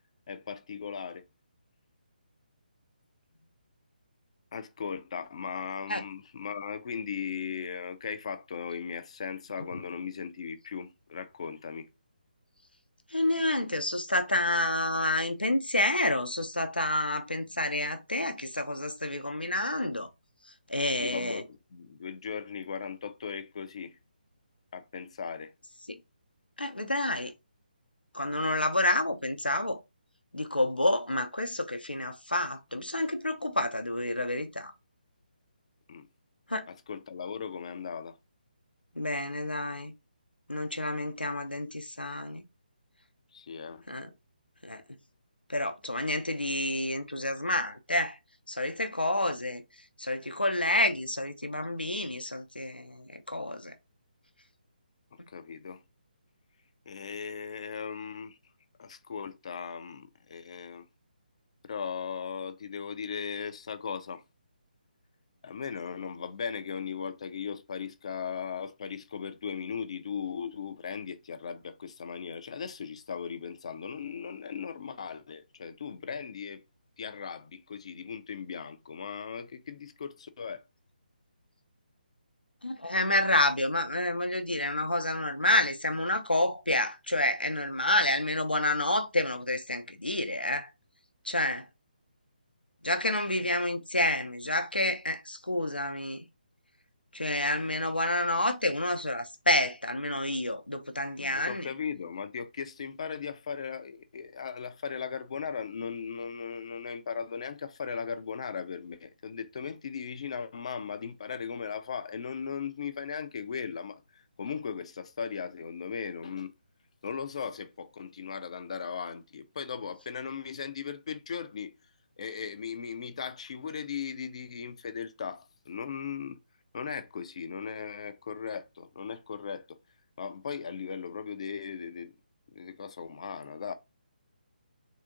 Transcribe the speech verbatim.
è particolare. Ascolta, ma, Eh, ma quindi eh, che hai fatto in mia assenza quando non mi sentivi più? Raccontami. e niente, sono stata in pensiero, sono stata a pensare a te, a chissà cosa stavi combinando. Vabbè, E due giorni, quarantotto ore così, a pensare. sì, eh, vedrai, quando non lavoravo pensavo, dico, boh, ma questo che fine ha fatto? Mi sono anche preoccupata, devo dire la verità. Mm. Eh, Ascolta, il lavoro com'è andata? bene, dai, non ci lamentiamo a denti sani. Sì, eh. Eh, eh. Però, insomma, niente di entusiasmante, eh. Solite cose, soliti colleghi, soliti bambini, solite cose. Ho capito. Ehm, ascolta, mm, eh, però ti devo dire sta cosa. A me no- non va bene che ogni volta che io sparisca, sparisco per due minuti tu, tu prendi e ti arrabbi a questa maniera. Cioè, adesso ci stavo ripensando, non, non è normale. Cioè, tu prendi e ti arrabbi così di punto in bianco, ma che, che discorso è? Eh, mi arrabbio, ma eh, voglio dire, è una cosa normale, siamo una coppia, cioè è normale, almeno buonanotte me lo potresti anche dire, eh. Cioè, già che non viviamo insieme, già che, eh, scusami, cioè almeno buonanotte uno se lo aspetta, almeno io, dopo tanti Ma t'ho anni. capito, ma ti ho chiesto impari a fare la, eh, a, a fare la carbonara, non, non, non non hai imparato neanche a fare la carbonara per me. Ti ho detto mettiti vicino a mamma ad imparare come la fa e non, non mi fai neanche quella. Ma comunque questa storia secondo me non, non lo so se può continuare ad andare avanti. E poi dopo appena non mi senti per due giorni eh, eh, mi, mi- mi tacci pure di, di- di- di infedeltà. Non, non è così, non è corretto, non è corretto. Ma poi a livello proprio di, di, di- di cosa umana, dai.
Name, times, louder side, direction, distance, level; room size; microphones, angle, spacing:
voice 1, 0.3-1.3 4.5-11.9 21.0-24.0 24.7-25.5 35.9-36.1 36.7-38.2 43.3-43.9 55.3-55.8 56.9-58.4 58.8-60.9 61.6-64.2 65.4-76.6 77.0-80.6 101.2-116.5 117.0-121.7 122.2-126.4 126.7-129.8 130.2-132.1 132.5-133.7, left 6 dB, 40° left, 0.4 m, -37 dB
voice 2, 13.1-20.1 20.7-21.4 25.9-26.0 26.6-27.3 28.1-29.8 30.3-34.7 36.5-36.7 39.0-39.9 40.5-42.4 43.9-44.1 44.6-44.8 45.5-48.2 48.5-49.6 50.0-53.8 82.6-90.7 91.2-91.7 92.8-96.3 97.1-101.7, left 1 dB, 85° left, 0.6 m, -29 dB
3.6 x 2.4 x 2.7 m
figure-of-eight pair, 145°, 5 cm